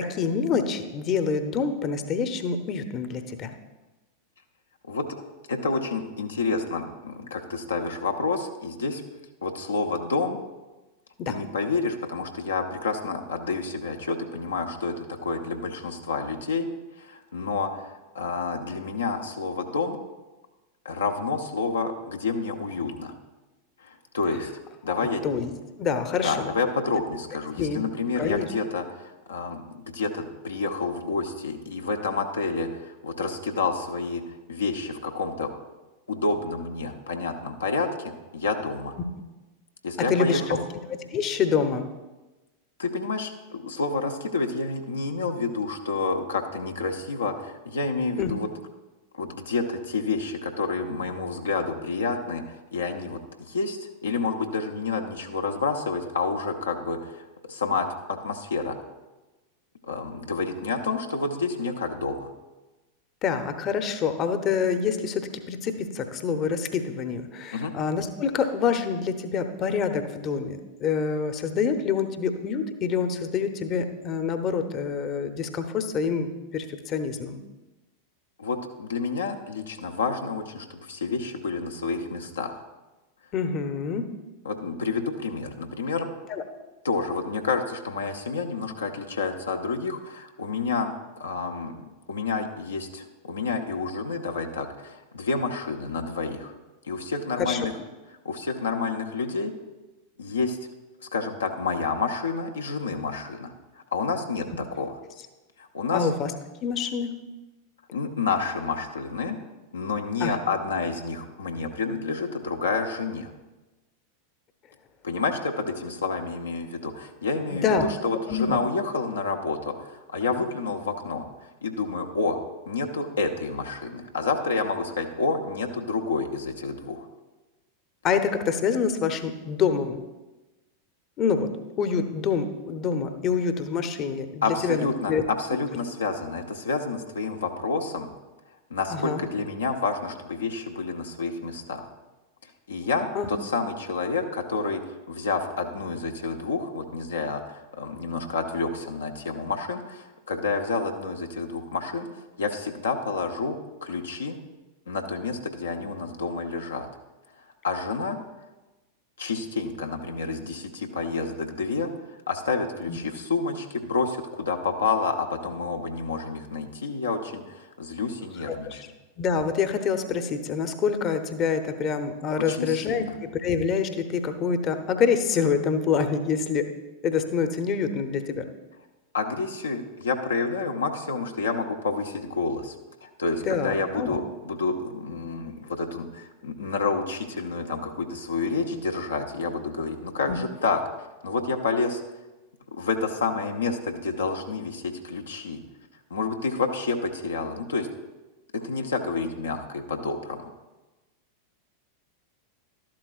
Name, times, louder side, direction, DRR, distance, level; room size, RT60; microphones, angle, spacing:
voice 1, 0.0-3.5 11.2-11.4 24.9-25.5 25.8-26.5 27.6-27.8 28.2-28.5 40.0-40.6 41.1-41.9 48.2-48.3 63.2-77.4 83.3-84.1 86.3-86.4 97.4-97.6 105.9-106.3 106.6-107.2 110.2-110.4 117.5-117.8 118.3-118.6 128.0-130.0 131.2-131.5 131.8-135.2 138.9-139.3 143.1-143.3 162.9-163.0 168.5-168.9 169.2-176.7 177.0-178.5 183.4-184.2 190.3-190.4, left 6 dB, 35° left, 8 dB, 0.8 m, -26 dB
voice 2, 4.9-5.2 5.5-9.0 9.4-10.4 11.3-16.7 17.0-20.0 20.8-23.1 23.8-24.5 24.8-25.2 26.2-35.5 36.1-39.0 39.8-40.6 42.8-48.5 49.1-58.8 59.8-62.3 67.5-67.7 78.4-82.6 84.4-86.1 86.8-91.8 92.1-96.5 96.8-97.7 98.2-99.5 100.2-100.6 101.1-103.5 103.9-105.0 105.6-106.1 107.9-109.4 109.7-113.3 115.0-121.3 121.6-122.4 122.7-127.1 134.4-138.1 138.7-141.9 142.7-154.4 154.9-156.9 157.6-158.2 159.2-161.9 162.3-168.8 172.4-173.1 179.1-190.8 191.2-192.0 192.7-195.6 196.1-197.9 198.5-200.5, left 4 dB, 70° left, 4 dB, 0.7 m, -29 dB
12.5 x 11.5 x 2.4 m, 1.1 s
figure-of-eight pair, 90°, 0 cm